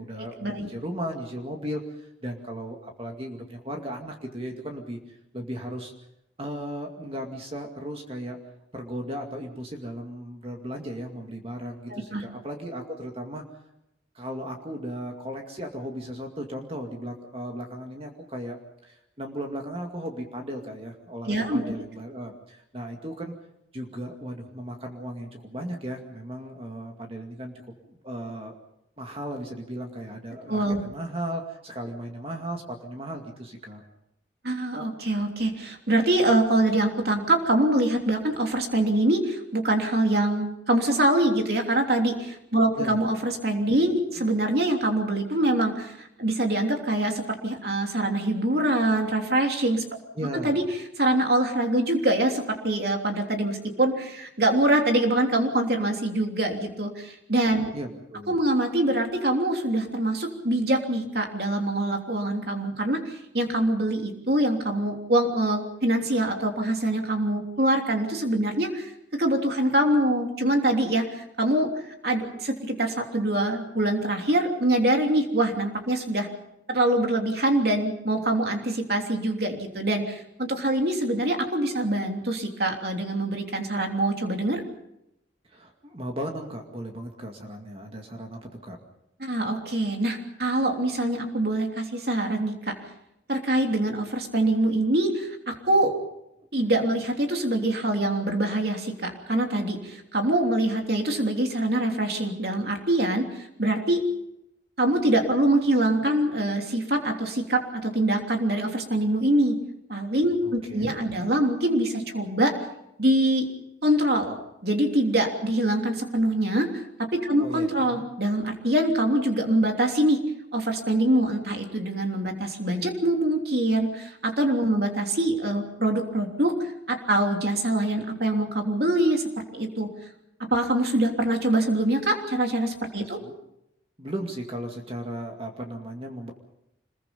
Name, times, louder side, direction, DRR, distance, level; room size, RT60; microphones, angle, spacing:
voice 1, 0.0-5.9 6.4-8.4 8.7-13.4 14.1-18.6 18.8-23.3 23.7-28.5 29.0-33.8 42.8-43.0 50.1-50.6 57.7-58.4 85.5-88.8 110.4-111.3 117.4-118.1 125.4-125.5 133.2-133.3 134.0-136.3, equal, 30° right, 2 dB, 2.2 m, -36 dB
voice 2, 11.9-12.2 21.2-21.7 30.5-30.9 34.4-49.8 50.4-50.6 51.0-57.7 58.3-71.7 72.0-76.3 76.7-84.6 89.2-92.7 93.3-95.9 96.5-104.0 104.8-109.5 109.9-112.5 113.0-113.5 113.8-114.4 114.6-116.7 117.2-120.2 120.5-129.2 129.5-129.9 130.5-133.2, right 1 dB, 55° right, 3 dB, 3.2 m, -24 dB
26.0 x 21.5 x 5.3 m, 0.82 s
head